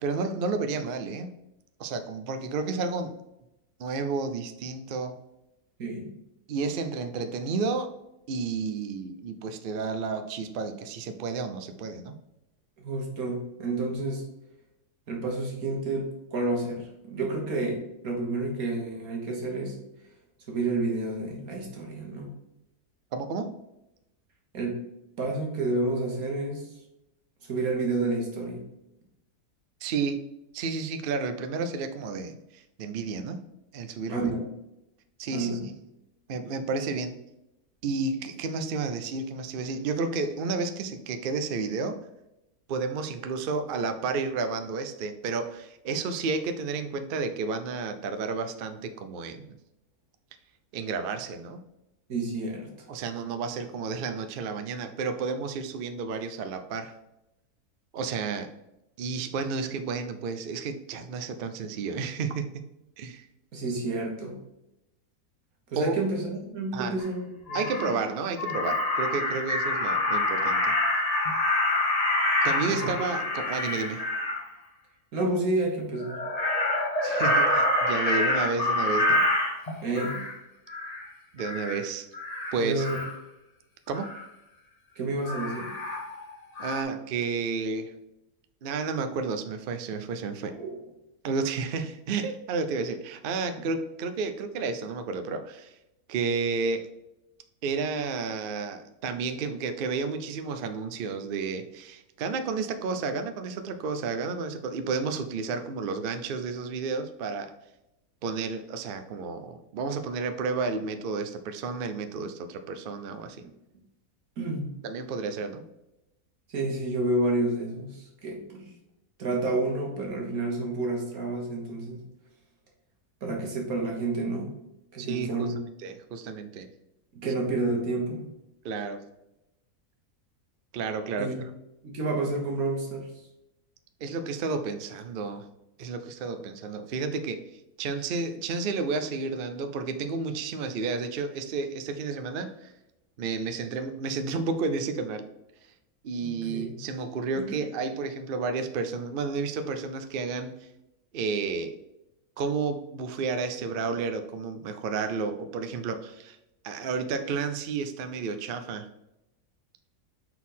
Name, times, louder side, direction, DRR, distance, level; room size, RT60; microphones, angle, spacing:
voice 1, 0.0-1.3 1.8-3.1 3.8-5.2 6.5-7.9 8.3-12.1 23.1-23.6 29.8-30.3 30.5-33.4 33.7-34.3 35.2-35.7 36.3-37.2 37.8-42.0 42.7-49.5 50.7-51.6 52.9-56.9 57.9-58.5 59.0-62.5 63.0-63.3 65.8-66.0 66.7-66.9 67.5-70.7 72.4-74.0 77.0-79.2 81.3-82.1 82.5-82.9 83.9-84.1 86.6-88.0 88.6-90.5 91.2-95.7 96.1-96.9 97.6-107.5 108.2-113.5 114.8-115.6 125.0-125.5 125.8-126.7 128.6-129.0 130.7-131.3 134.0-135.5 135.8-137.4 137.8-142.7 143.2-145.2 146.0-150.5 151.1-151.7 152.4-156.4 156.6-158.9, right 4 dB, 85° right, 8 dB, 0.4 m, -31 dB
voice 2, 5.8-6.1 12.8-14.2 15.1-19.8 20.5-22.3 24.5-24.8 25.2-26.7 27.4-28.6 34.1-34.5 35.3-35.7 52.1-52.7 63.5-64.4 65.7-67.7 72.7-72.9 75.1-76.2 79.8-80.2 82.6-83.0 84.9-85.7 90.6-90.8 113.4-113.5 114.4-114.7 116.5-118.7 119.2-122.0 123.2-124.5 124.9-125.6 127.1-128.2 131.2-131.5 131.8-133.1 146.2-146.8 147.4-147.6, right 2 dB, 65° right, 0 dB, 1.8 m, -30 dB
Crow, 67.0-67.1 67.5-68.0 68.4-74.4 76.0-80.3 80.7-81.1 81.4-81.8 82.1-83.2 83.9-84.2 85.2-86.3 86.6-86.8, left 1 dB, 30° left, 0.8 m, -27 dB
4.5 x 4.1 x 5.5 m, 0.89 s
omnidirectional pair, 1.7 m